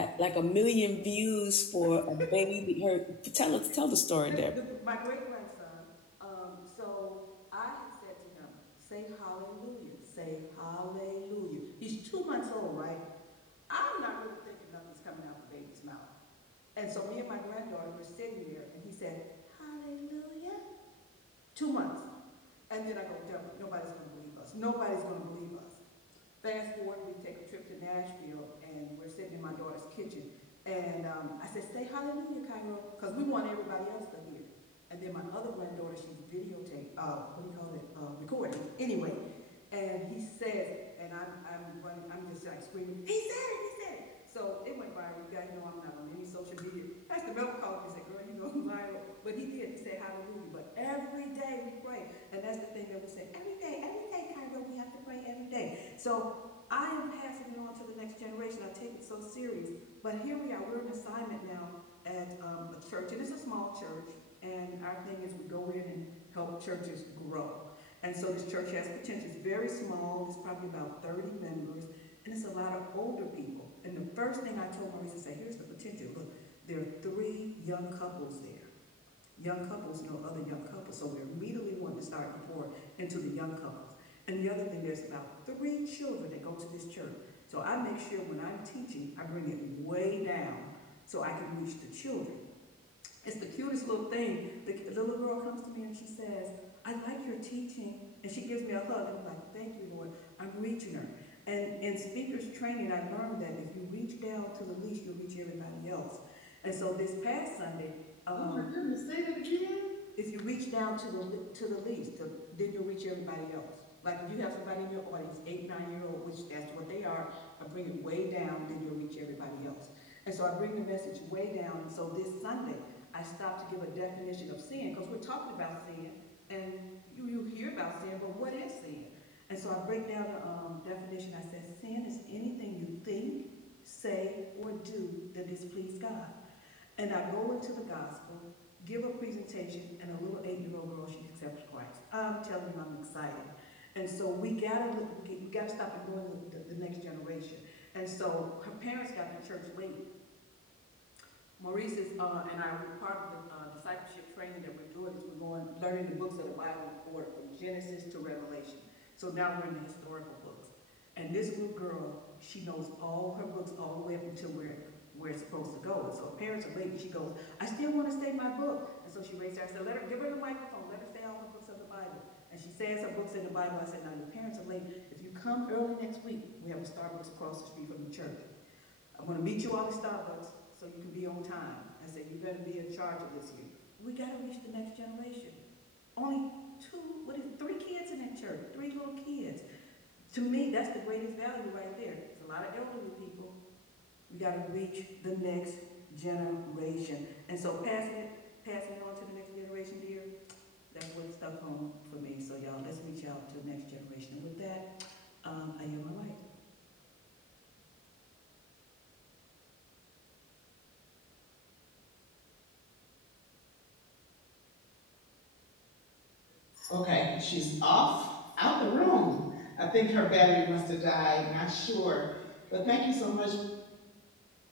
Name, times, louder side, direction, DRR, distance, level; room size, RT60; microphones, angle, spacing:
voice 1, 0.0-4.5, left 4 dB, 30° left, 15 dB, 0.5 m, -30 dB
voice 2, 4.3-5.9 6.2-7.2 7.5-8.6 8.9-13.0 13.7-16.0 16.8-19.2 19.5-20.6 21.6-21.9 22.7-25.7 26.4-30.2 30.7-34.5 34.9-39.2 39.7-40.7 41.0-44.0 44.3-46.8 47.1-56.2 56.7-59.7 60.0-61.7 62.0-64.0 64.4-66.0 66.3-76.2 76.6-78.7 79.4-87.1 87.5-90.7 91.1-92.4 93.2-96.5 96.8-107.9 108.3-108.7 110.2-113.7 114.0-122.8 123.1-126.1 126.5-126.8 127.1-129.1 129.5-133.3 133.8-136.3 136.6-138.4 138.8-149.9 151.6-160.6 161.2-162.1 162.4-164.7 165.1-172.2 172.5-178.3 178.8-178.9 179.2-180.4 180.8-183.6 184.0-185.5 186.2-186.4 186.8-189.9 190.3-193.5 194.3-195.8 196.1-198.3 198.6-200.3 200.9-205.1 205.4-206.3, left 1 dB, 70° left, -2 dB, 2.7 m, -39 dB
voice 3, 108.3-109.9 216.7-223.6, left 2 dB, 50° left, -8 dB, 3.4 m, -29 dB
20.5 x 7.6 x 6.4 m, 1.2 s
head